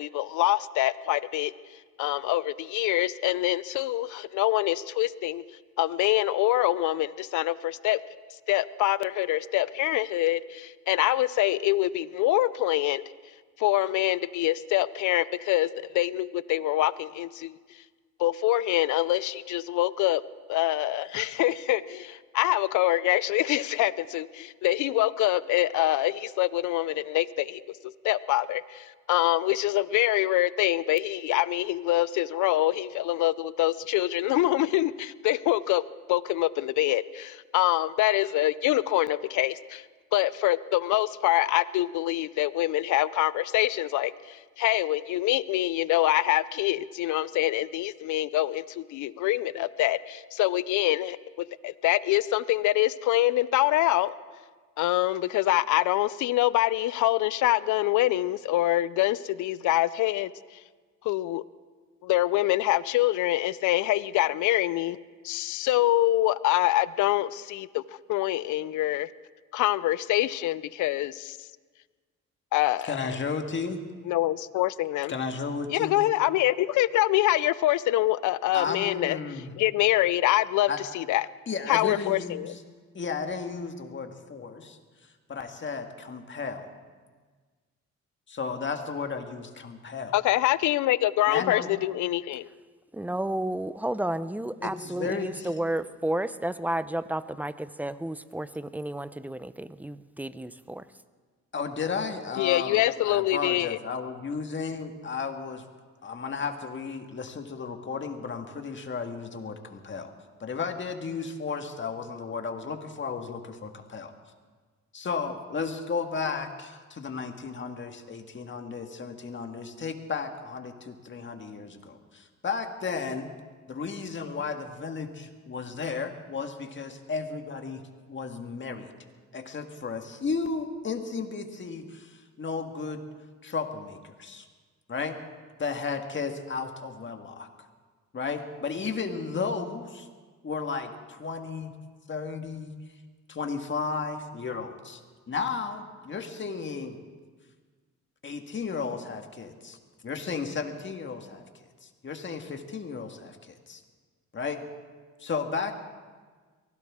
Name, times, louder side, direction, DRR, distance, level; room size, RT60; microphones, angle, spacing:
voice 1, 0.0-1.5 2.0-5.4 5.8-8.0 8.5-13.0 13.6-17.6 18.2-20.2 20.5-27.6 28.0-35.8 36.1-39.8 40.1-54.1 54.8-60.3 61.0-61.4 62.0-65.0 65.2-67.8 68.1-69.1 69.5-71.4 72.5-73.2 74.0-75.1 75.7-79.2 79.6-80.7 80.9-81.3 81.7-82.5 90.1-92.5 102.4-103.8, left 15 dB, 75° left, 18 dB, 0.5 m, -25 dB
voice 2, 72.8-73.8 75.1-75.9 78.5-79.5 80.7-80.8 81.5-82.6 82.9-84.8 85.3-86.7 88.3-90.1 91.3-91.7 94.6-95.5 101.5-105.6 106.0-110.1 110.4-114.1 114.9-123.3 123.7-127.8 128.1-128.9 129.3-133.0 133.4-134.5 134.9-135.2 135.6-137.5 138.1-140.1 140.4-141.7 142.1-142.7 143.3-145.0 145.3-147.0 148.2-149.8 150.0-151.4 151.8-153.8 154.3-154.6 155.2-155.8, left 5 dB, 40° left, 5 dB, 1.8 m, -34 dB
voice 3, 92.9-100.8, right 1 dB, 5° right, 14 dB, 0.6 m, -32 dB
23.5 x 16.5 x 3.7 m, 1.5 s
cardioid pair, 90°, 30 cm